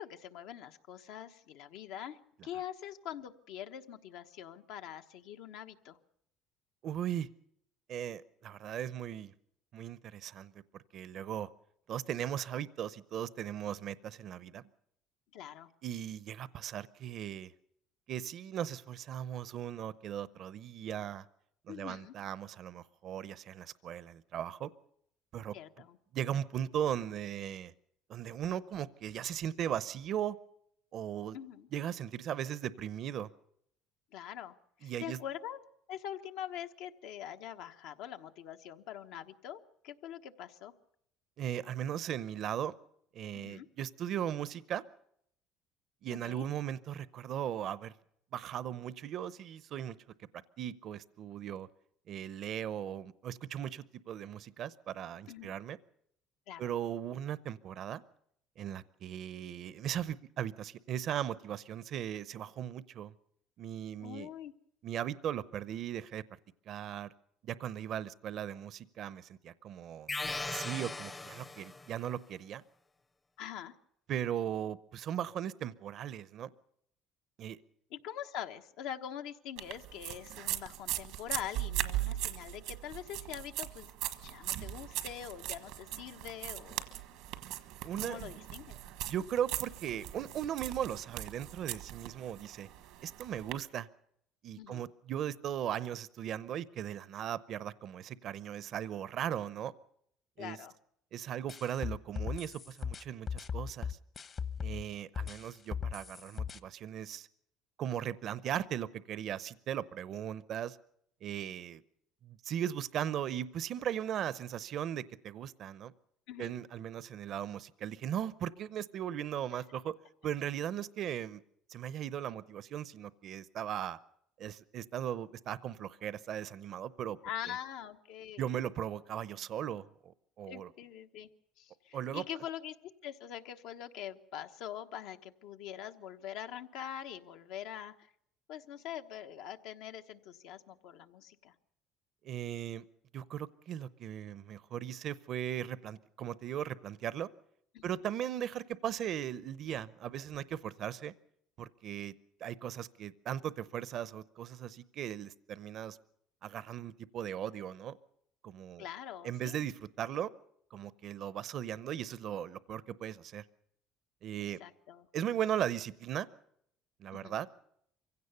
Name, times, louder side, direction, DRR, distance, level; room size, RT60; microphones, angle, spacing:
voice 1, 0.0-6.0 15.3-15.7 21.7-22.1 25.5-26.0 31.3-31.7 34.1-35.6 35.9-40.7 43.3-43.7 46.2-46.5 55.3-55.6 56.5-56.7 64.0-64.5 73.4-73.7 77.9-83.9 84.2-86.8 88.0-88.8 94.5-94.8 100.4-100.7 116.3-116.5 127.2-128.5 130.5-131.3 131.6-138.1 138.5-141.5 147.7-147.9 158.8-159.6 164.6-165.1 167.1-167.3, left 10 dB, 80° left, 7 dB, 1.1 m, -44 dB
voice 2, 6.8-7.3 7.9-9.3 9.7-11.5 11.9-14.6 15.8-17.5 18.1-21.2 21.7-24.7 25.3-25.6 26.1-27.7 28.1-30.4 30.9-31.4 31.7-33.3 34.8-35.2 41.4-42.7 43.1-44.8 46.0-47.9 48.3-50.0 50.6-51.7 52.1-55.8 56.6-58.0 58.6-63.1 63.6-64.3 64.8-66.2 66.7-67.1 67.4-70.1 70.5-72.6 74.1-76.5 77.4-77.6 87.8-88.2 89.1-92.7 93.0-93.9 94.4-99.7 100.4-100.6 101.1-104.0 104.6-107.3 107.8-110.8 111.2-111.8 112.2-115.9 116.4-119.9 120.2-121.4 121.7-124.0 124.4-127.2 128.4-130.7 131.9-132.2 142.2-142.8 143.1-147.3 147.8-151.1 151.6-152.1 152.4-156.0 156.4-158.0 158.4-158.9 159.2-160.3 160.7-163.4 164.2-164.6 165.1-166.3 167.0-167.5, right 10 dB, 55° right, 17 dB, 0.7 m, -38 dB
sound 1, 70.1-72.0, left 2 dB, 20° left, 0.7 m, -38 dB
sound 2, 79.6-93.5, right 14 dB, 80° right, 1.4 m, -39 dB
sound 3, 101.5-104.8 105.2-106.6, left 7 dB, 40° left, 1.0 m, -37 dB
23.5 x 16.5 x 6.9 m, 0.73 s
supercardioid pair, 100°, 0 cm